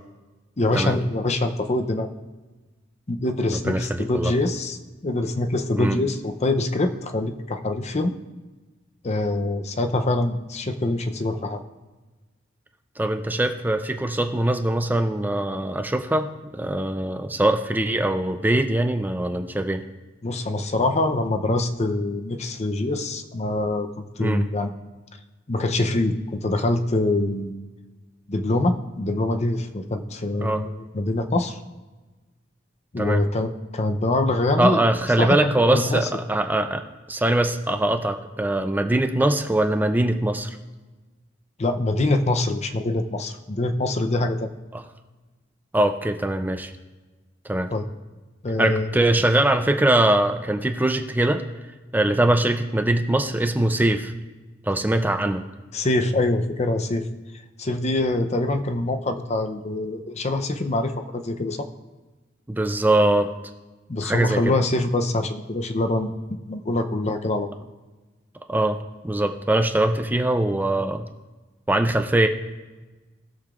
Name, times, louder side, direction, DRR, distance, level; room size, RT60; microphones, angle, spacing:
voice 1, 0.6-2.1 3.1-8.2 9.0-11.6 20.2-24.7 25.5-27.6 28.3-31.6 32.9-34.8 35.2-36.1 41.6-44.5 47.7-47.9 48.4-48.9 55.7-57.1 57.6-61.7 63.9-66.1 66.5-67.5, left 2 dB, 35° left, 7 dB, 0.6 m, -24 dB
voice 2, 3.5-4.3 5.8-6.0 13.0-19.8 24.2-24.4 30.4-30.6 33.0-33.2 34.6-40.6 44.7-44.8 45.7-46.7 47.4-47.7 48.6-51.4 51.9-54.1 54.6-55.4 62.5-63.3 64.0-64.4 68.5-68.8 69.0-71.0 71.7-72.3, right 1 dB, 10° right, 6 dB, 0.4 m, -22 dB
19.5 x 6.8 x 2.4 m, 1.2 s
head